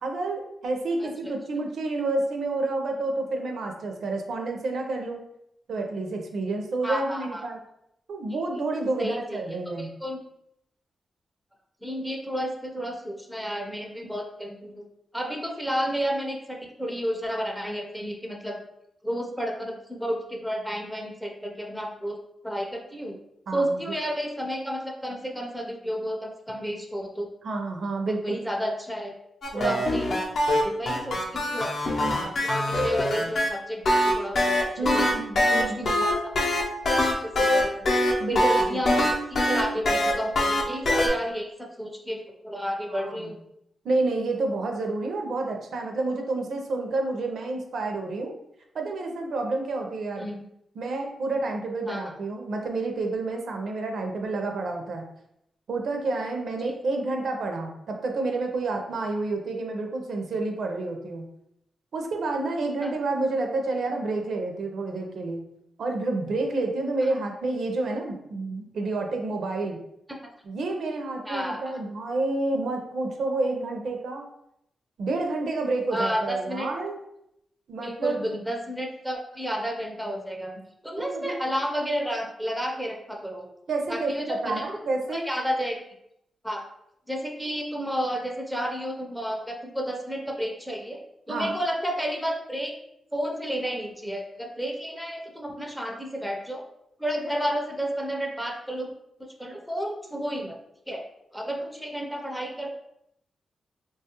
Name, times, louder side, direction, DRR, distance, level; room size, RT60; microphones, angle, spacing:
voice 1, 0.0-5.2 5.7-7.6 8.1-9.9 23.5-24.0 27.4-28.4 29.5-29.8 34.8-36.0 38.2-39.1 42.9-43.3 43.8-48.3 48.7-50.2 50.8-55.1 55.7-61.3 61.9-65.4 65.8-69.8 70.4-74.2 75.0-77.0 77.7-78.2 81.0-81.3 83.7-85.2 91.3-91.6, right 2 dB, 70° right, 3 dB, 0.4 m, -29 dB
voice 2, 1.0-1.3 6.8-7.5 9.0-9.4 9.8-10.2 11.8-14.8 15.1-18.6 19.0-22.2 22.4-23.1 23.5-27.3 28.1-29.1 29.5-30.2 30.6-35.1 35.5-37.9 38.3-39.1 39.5-43.4 50.2-50.4 51.9-52.1 62.8-62.9 70.1-70.2 71.3-71.8 75.9-76.7 77.8-80.5 80.8-83.5 83.9-84.8 85.1-85.8 86.4-86.7 87.1-92.7 93.1-96.6 97.0-98.9 99.2-100.6 100.9-101.1 101.3-102.7, equal, ahead, 1 dB, 0.4 m, -31 dB
sound 1, 29.4-33.5 33.8-41.1, left 1 dB, 60° left, 0.6 m, -23 dB
3.1 x 2.3 x 2.8 m, 0.78 s
wide cardioid pair, 135°, 0 cm